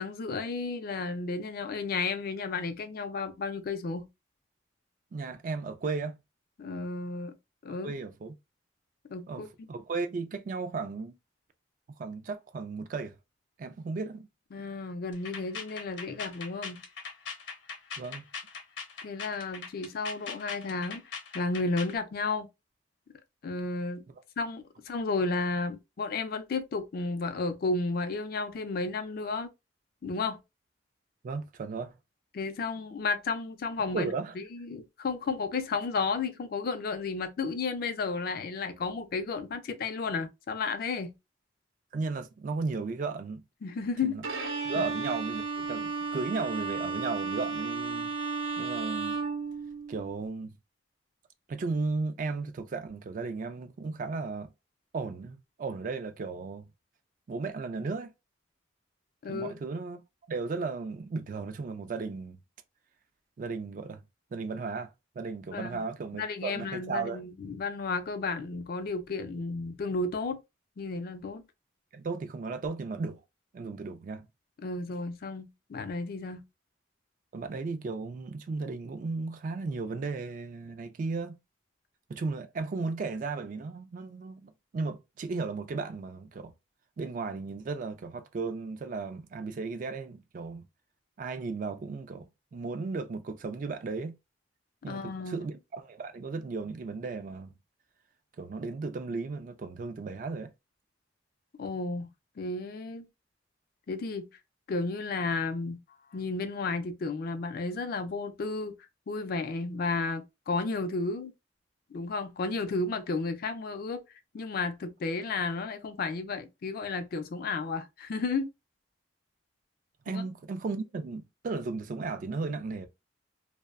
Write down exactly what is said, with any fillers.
rưỡi là đến nhà nhau. Ê, nhà em với nhà bạn ấy cách nhau bao bao nhiêu cây số? Nhà em ở quê á, Ờ, ừ, quê ở phố, ở ở quê. ở quê thì cách nhau khoảng khoảng chắc khoảng một cây à? Em cũng không biết ạ. À, gần như thế cho nên là dễ gặp đúng không? Vâng. Thế là chỉ sau độ hai tháng là người lớn gặp nhau. Ờ, xong xong rồi là bọn em vẫn tiếp tục và ở cùng và yêu nhau thêm mấy năm nữa đúng không? Vâng, chuẩn rồi. Thế xong mà trong trong vòng mấy Ở năm đó. đấy không không có cái sóng gió gì, không có gợn gợn gì mà tự nhiên bây giờ lại lại có một cái gợn phát chia tay luôn à? Sao lạ thế? Tất nhiên là nó có nhiều cái gợn, thì nó cứ ở với nhau bây giờ ta cưới nhau rồi về ở với nhau rồi gợn, nhưng mà kiểu nói chung em thì thuộc dạng kiểu gia đình em cũng khá là ổn. Ổn ở đây là kiểu bố mẹ em là nhà nước ấy, thì mọi Ừ, thứ nó đều rất là bình thường. Nói chung là một gia đình, gia đình gọi là gia đình văn hóa à? Gia đình kiểu văn là hóa kiểu người gia đình vợ em hay là gia trao đấy. đình văn hóa cơ bản có điều kiện tương đối tốt, như thế là tốt. Tốt thì không nói là tốt nhưng mà đủ, em dùng từ đủ nha. Ừ, rồi xong bạn ấy thì sao? Còn bạn ấy thì kiểu chung gia đình cũng khá là nhiều vấn đề này kia. Nói chung là em không muốn kể ra bởi vì nó, nó, nó... nhưng mà chị hiểu là một cái bạn mà kiểu bên ngoài thì nhìn rất là kiểu hot girl, rất là a bê xê xê Z ấy, kiểu ai nhìn vào cũng kiểu muốn được một cuộc sống như bạn đấy ấy. Nhưng mà thực Ờ, sự bên trong thì bạn ấy có rất nhiều những cái vấn đề mà kiểu nó đến từ tâm lý mà nó tổn thương từ bài hát rồi ấy. ồ, thế thế thì kiểu như là nhìn bên ngoài thì tưởng là bạn ấy rất là vô tư, vui vẻ và có nhiều thứ, đúng không? Có nhiều thứ mà kiểu người khác mơ ước, nhưng mà thực tế là nó lại không phải như vậy. Cái gọi là kiểu sống ảo à? Đúng không? em em không nghĩ là, tức là dùng từ sống ảo thì nó hơi nặng nề.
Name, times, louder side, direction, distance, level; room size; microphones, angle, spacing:
voice 1, 0.0-4.1 6.6-7.4 7.6-8.0 9.1-9.7 14.5-16.8 19.0-22.5 23.4-24.0 24.4-29.5 30.0-30.4 32.3-34.1 34.4-41.1 43.6-44.2 44.8-44.9 59.2-59.6 65.5-65.8 66.1-70.4 70.8-71.4 74.6-76.4 94.9-95.4 101.6-102.1 102.4-103.1 103.9-104.3 104.7-105.8 106.1-108.8 109.1-111.3 111.9-114.0 114.3-118.5 120.1-120.3, left 3 dB, 50° left, 0.3 m, -33 dB
voice 2, 5.1-6.2 7.8-8.4 9.3-11.1 12.0-13.2 13.6-14.3 18.0-18.2 31.2-31.9 33.9-34.3 41.9-43.4 44.0-44.2 44.6-48.1 48.6-49.2 49.9-50.6 51.5-54.5 54.9-56.7 57.3-58.1 59.3-60.0 60.3-62.4 63.4-64.0 64.3-67.2 71.9-73.2 73.5-74.3 77.3-81.4 82.1-86.5 87.0-90.6 91.2-94.2 94.8-97.5 98.4-100.5 120.1-122.9, right 4 dB, 45° right, 0.3 m, -35 dB
sound 1, 15.1-22.0, left 5 dB, 70° left, 0.7 m, -41 dB
Bowed string instrument, 44.2-50.1, right 4 dB, 80° right, 0.7 m, -33 dB
2.5 x 2.0 x 2.4 m
head